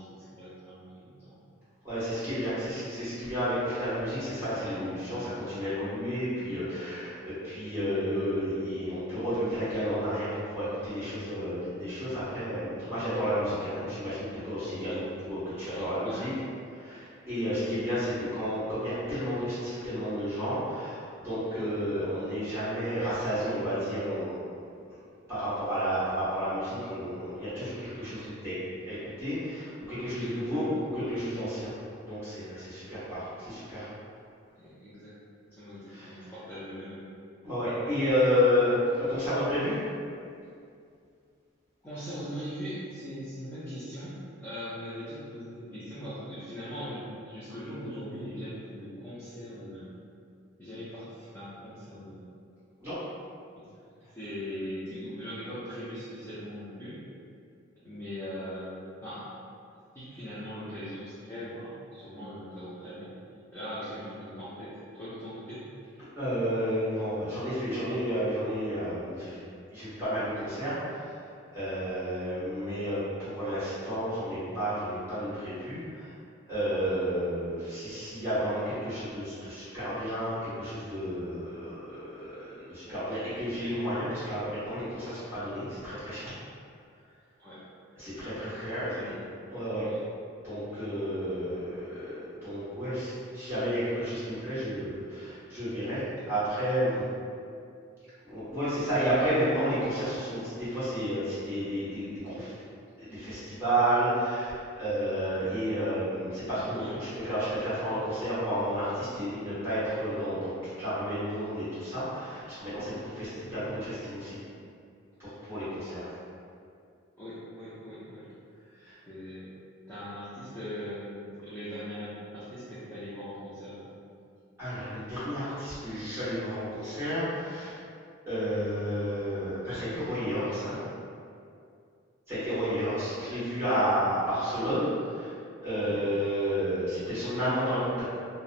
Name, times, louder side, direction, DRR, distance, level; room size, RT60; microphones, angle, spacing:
voice 1, 0.0-1.4 5.4-5.6 14.8-15.0 15.7-16.3 30.2-30.7 34.6-35.1 35.5-37.1 41.8-49.9 50.6-52.3 53.6-53.7 54.1-57.0 57.8-59.3 59.9-63.1 63.5-65.6 82.8-83.0 87.4-87.6 88.8-89.2 89.6-90.0 106.8-106.9 113.3-113.6 117.2-118.3 119.1-119.5 119.9-123.9 135.8-136.1, equal, 10° left, -14 dB, 0.4 m, -40 dB
voice 2, 1.8-16.3 16.7-24.4 25.3-28.6 28.8-31.7 32.0-33.9 35.9-36.3 37.4-39.8 52.8-53.0 66.0-69.4 69.7-70.8 71.5-76.1 76.5-86.3 87.9-89.0 89.5-89.9 90.4-97.0 98.2-102.5 103.0-114.4 115.2-116.1 118.8-118.9 124.6-127.8 128.3-130.8 132.3-135.3 135.6-138.0, equal, 10° right, -15 dB, 1.2 m, -31 dB
2.9 x 2.0 x 2.4 m, 2.4 s
head